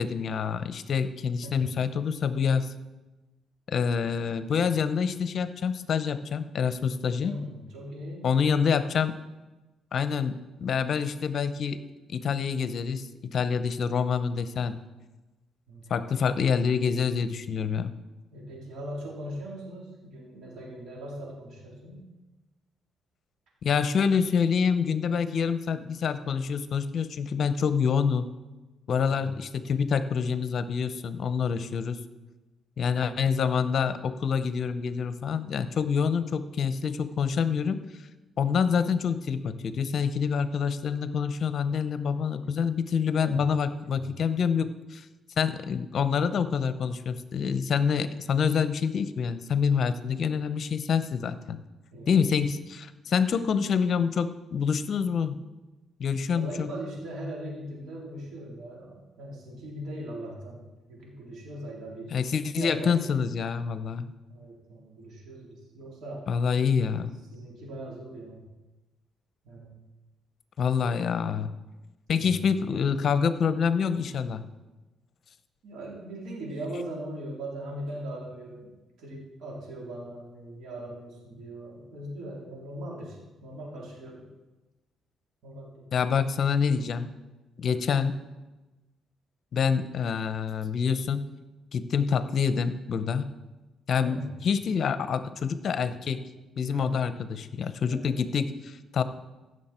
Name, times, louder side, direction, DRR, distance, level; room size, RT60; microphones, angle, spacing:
voice 1, 0.0-2.7 3.7-7.3 8.2-9.2 9.9-11.8 12.1-14.8 15.9-17.9 23.6-28.3 28.9-32.0 32.8-37.8 38.4-45.0 45.4-51.6 52.1-55.4 56.0-56.7 62.1-64.1 66.3-67.1 70.6-71.5 72.1-74.4 85.9-87.1 87.6-88.1 89.5-91.3 91.7-93.2 93.9-96.2 96.6-99.0, left 6 dB, 55° left, 12 dB, 0.7 m, -27 dB
voice 2, 7.1-8.3 15.7-15.8 16.2-16.3 18.3-22.0 28.9-29.3 32.9-33.2 43.2-43.5 43.9-44.1 51.9-52.3 56.3-60.6 60.9-62.1 62.4-63.1 64.3-66.3 67.3-68.4 69.4-69.7 72.1-72.5 75.6-78.7 79.0-84.3 85.4-86.0 87.6-87.8 94.0-94.3 95.9-96.0 96.7-97.0 97.8-98.1, equal, 75° right, -3 dB, 3.6 m, -39 dB
16.0 x 6.5 x 4.4 m, 1.1 s
cardioid pair, 90°, 0 cm